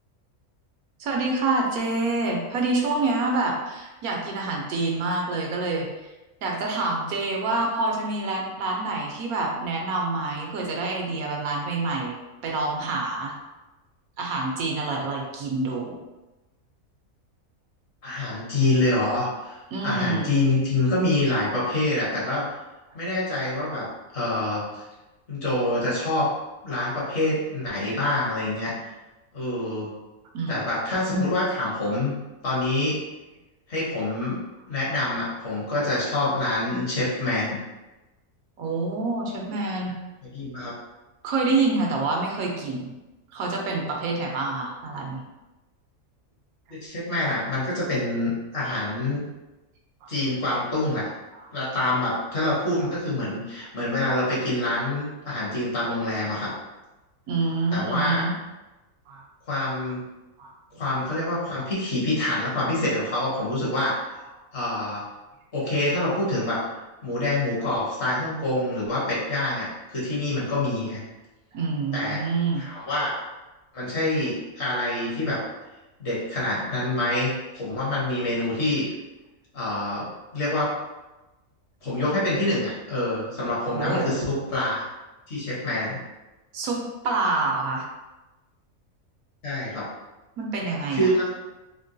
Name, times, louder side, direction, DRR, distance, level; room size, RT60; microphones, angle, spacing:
voice 1, 1.0-6.1 6.4-13.3 14.2-16.0 19.7-20.3 30.3-30.6 38.6-39.9 41.2-42.9 43.3-45.2 50.0-50.1 57.3-58.3 59.1-59.2 60.4-60.5 71.5-72.6 83.7-84.1 86.5-87.9 90.4-91.1, right 3 dB, 85° right, 0 dB, 1.1 m, -27 dB
voice 2, 18.0-22.5 22.9-23.9 24.1-24.8 25.3-26.3 26.6-28.8 29.3-29.9 30.5-32.1 32.4-33.0 33.7-34.4 34.7-37.6 40.3-40.7 46.7-49.2 50.1-51.1 51.5-56.5 57.7-58.2 59.5-60.0 60.7-64.0 64.5-65.1 65.5-66.6 67.0-71.0 71.9-72.3 72.6-73.2 73.7-75.4 76.0-78.9 79.5-80.8 81.8-84.8 85.3-86.0 89.4-89.9 90.9-91.3, left 2 dB, 55° left, -6 dB, 1.2 m, -26 dB
3.7 x 2.2 x 2.6 m, 1.1 s
omnidirectional pair, 1.5 m